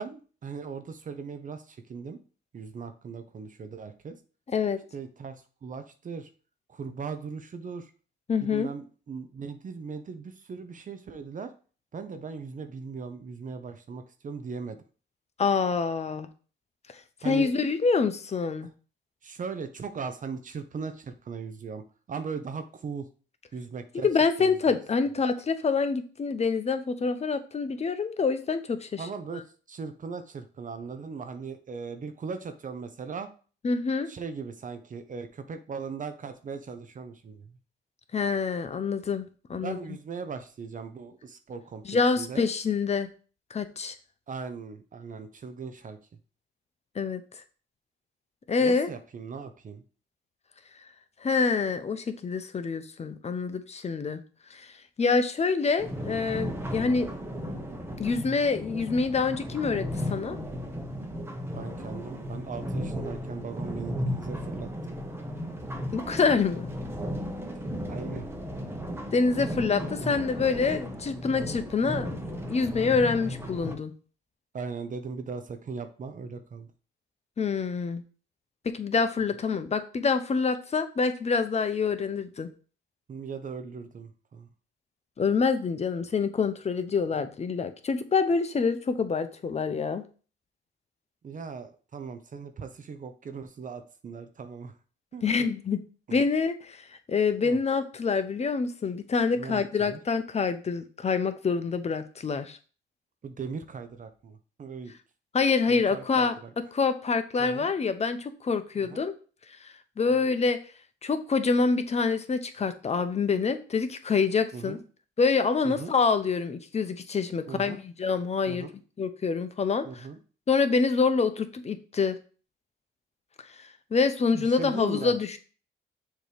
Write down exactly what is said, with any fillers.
Ben hani orada söylemeye biraz çekindim. Yüzme hakkında konuşuyordu herkes. Evet. İşte ters kulaçtır, kurbağa duruşudur, Hı hı. bilmem nedir medir bir sürü bir şey söylediler. Ben de ben yüzme bilmiyorum, yüzmeye başlamak istiyorum diyemedim. Aa, sen yüzme Hani bilmiyor musun? şöyle çok az hani çırpına çırpına yüzüyorum. Ama böyle daha cool yüzmekten Çünkü ben senin yüzmek ta- hani istiyorum. tatile falan gittiğini denizden fotoğraflar attığını biliyorum da o yüzden çok şaşırdım. Ama böyle çırpına çırpına anladın mı? Hani e, bir kulaç atıyorum mesela Hı hı. şey gibi sanki e, köpek balığından kaçmaya çalışıyormuşum gibi. He, anladım, Ben anladım. yüzmeye başlayacağım bu spor Jaws kompleksiyle. peşinde kaç. Aynen, aynen çılgın şarkı. Evet. Nasıl E, yapayım, ne yapayım? he, o şekilde soruyorsun. Anladım şimdi. Ya şöyle, e, yani yüzme yüzmeyi daha önce kim öğretti sana? Ben kendim, ben altı yaşındayken babam beni denize fırlattı. Bu kadar mı? Aynen. Denize fırlattı. Sen de böyle çırpına çırpına yüzmeyi öğrenmiş bulundun. Aynen dedim bir daha sakın yapma, öyle kaldı. Hmm. Peki bir daha fırlatamam. Bak bir daha fırlatsa belki biraz daha iyi öğrenirdin. Ya da öldürdüm falan. Ölmezdin canım. Seni kontrol ediyorlardır illa ki. Çocuklar böyle şeyleri çok abartıyorlar ya. Ya tamam seni Pasifik Okyanusu'na atsınlar tamam. Beni e, beni Hı, ne yaptılar biliyor musun? Bir tane ne yaptılar? kaydıraktan kaydır, kaymak zorunda bıraktılar. Bu demir kaydırak mı? Böyle Hayır hayır, metal aqua kaydırak. aqua Hı parklar hı. var ya, ben çok Hı hı. korkuyordum. Hı hı. Böyle çok kocaman bir tanesine çıkarttı abim beni. Dedi ki Hı hı. kayacaksın. Böyle ama Hı nasıl hı. ağlıyorum, iki göz iki çeşme, Hı hı. kaymayacağım, Hı hayır, hı. çok korkuyorum Hı falan. hı. Sonra beni zorla oturtup itti. Ve Bir sonucunda şey da diyeyim havuza mi? düştüm.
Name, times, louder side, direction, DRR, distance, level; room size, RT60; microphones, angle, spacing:
voice 1, 0.0-2.2 2.5-4.2 4.9-6.3 6.7-7.9 8.4-11.5 11.9-14.8 17.2-17.5 19.2-21.8 22.1-23.1 23.5-24.1 24.4-24.8 29.0-33.3 34.1-37.6 39.6-42.4 44.3-46.0 48.6-49.8 61.6-65.0 67.9-68.2 74.5-76.7 83.1-84.5 91.2-94.8 95.1-95.5 96.1-96.2 97.4-97.6 99.4-100.0 103.2-104.9 105.7-106.5 107.4-107.7 108.8-109.0 114.5-114.8 115.6-115.9 117.5-117.8 118.5-118.7 119.8-120.2 124.3-125.1, right 5 dB, 40° right, 8 dB, 0.7 m, -39 dB
voice 2, 8.3-8.7 15.4-16.3 17.2-18.7 24.0-29.0 29.3-29.4 33.6-34.1 38.1-39.8 41.9-43.1 43.5-43.9 46.9-47.2 48.5-48.9 51.2-54.2 54.5-54.7 55.0-57.1 58.0-60.4 65.9-66.7 69.1-72.2 72.5-73.9 77.4-78.0 78.6-82.5 85.2-90.0 95.2-95.8 96.1-102.6 105.3-106.3 106.7-109.1 109.6-110.6 111.0-114.8 115.2-118.6 119.0-120.1 120.5-122.2 123.6-125.4, left 5 dB, 35° left, 9 dB, 0.8 m, -26 dB
sound 1, 55.8-73.7, equal, 10° right, 1.2 m, -35 dB
6.7 x 3.1 x 5.0 m, 0.38 s
cardioid pair, 90°, 20 cm